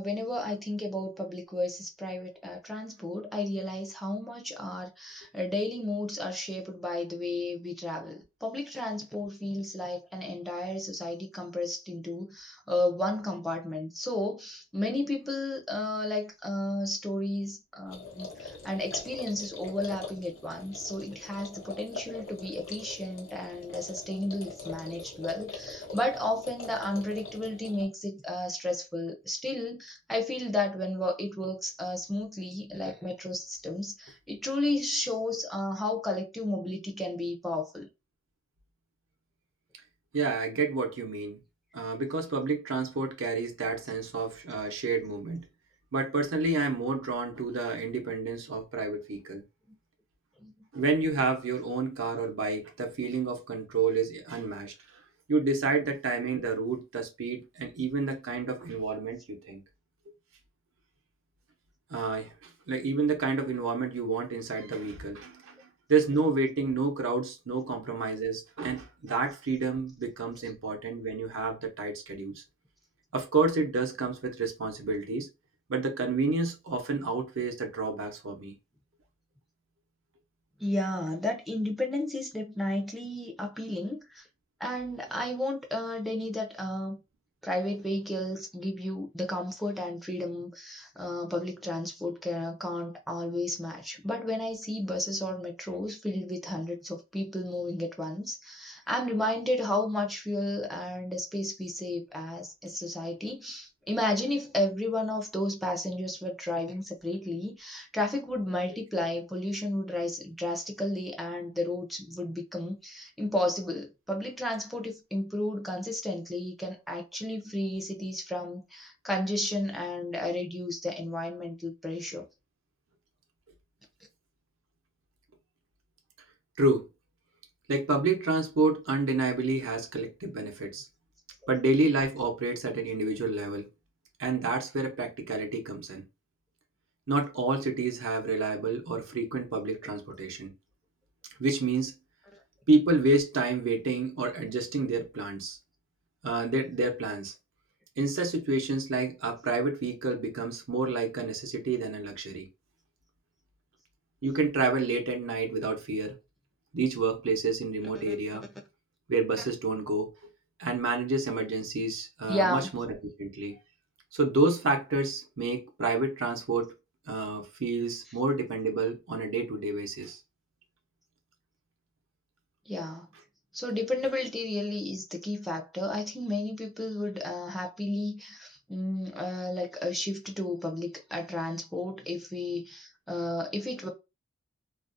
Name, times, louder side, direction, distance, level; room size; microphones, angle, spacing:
voice 1, 0.0-37.9 50.4-50.5 80.6-84.3 84.6-87.0 87.4-122.3 157.9-158.1 162.3-162.7 172.7-173.1 173.5-183.9, left 1 dB, ahead, 0.4 m, -33 dB
sound 1, 17.9-27.8, left 3 dB, 85° left, 0.8 m, -43 dB
voice 2, 40.1-41.4 41.7-45.4 45.9-49.4 50.7-54.7 55.3-59.6 61.9-62.3 62.7-65.5 65.9-72.3 73.1-75.3 75.7-78.5 126.6-126.9 127.7-130.8 131.5-133.7 134.2-136.0 137.1-140.5 141.4-141.9 142.7-145.6 146.2-147.3 148.0-152.5 154.2-156.1 156.7-158.4 159.1-160.1 160.6-162.9 163.2-163.6 164.1-166.7 167.1-170.2, right 3 dB, 85° right, 0.6 m, -29 dB
2.4 x 2.0 x 2.5 m
head